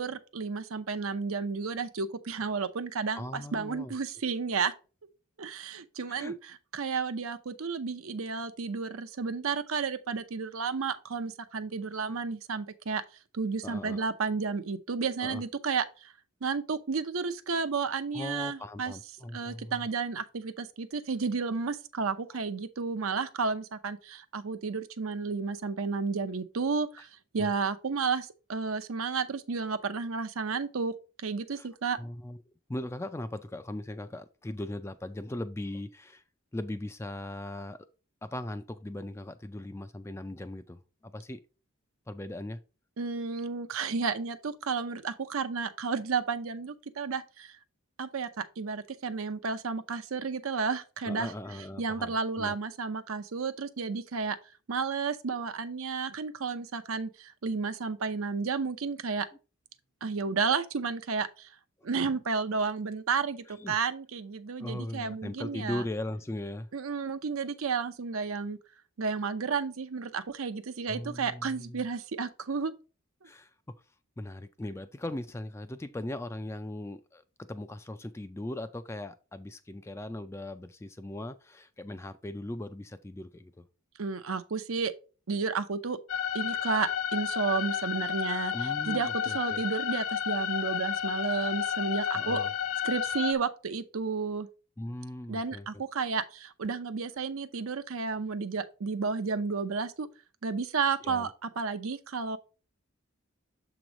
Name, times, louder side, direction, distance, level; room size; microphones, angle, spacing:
voice 1, 0.0-4.7 5.4-13.0 13.3-16.1 16.4-18.9 19.3-27.1 27.3-30.9 31.2-32.0 43.0-47.6 48.0-51.3 51.8-54.4 54.7-59.3 60.0-61.5 61.8-65.8 66.7-68.6 69.0-72.7 84.0-84.9 85.3-86.0 86.3-92.4 92.8-94.5 95.3-100.1 100.4-102.4, right 5 dB, 75° right, 0.7 m, -32 dB
voice 2, 3.2-3.9 6.1-6.3 13.6-14.1 15.2-15.4 18.1-19.9 22.3-22.4 27.4-27.5 31.5-31.7 32.0-32.4 32.7-36.2 36.5-37.8 38.2-41.4 42.1-42.6 51.0-52.5 63.6-63.8 64.6-66.7 70.9-71.8 73.2-73.5 74.2-83.6 88.5-89.6 92.1-92.5 94.8-95.7 101.0-101.3, left 1 dB, 10° left, 0.3 m, -39 dB
sound 1, 86.1-93.3, left 9 dB, 80° left, 0.5 m, -31 dB
7.0 x 3.0 x 5.0 m
head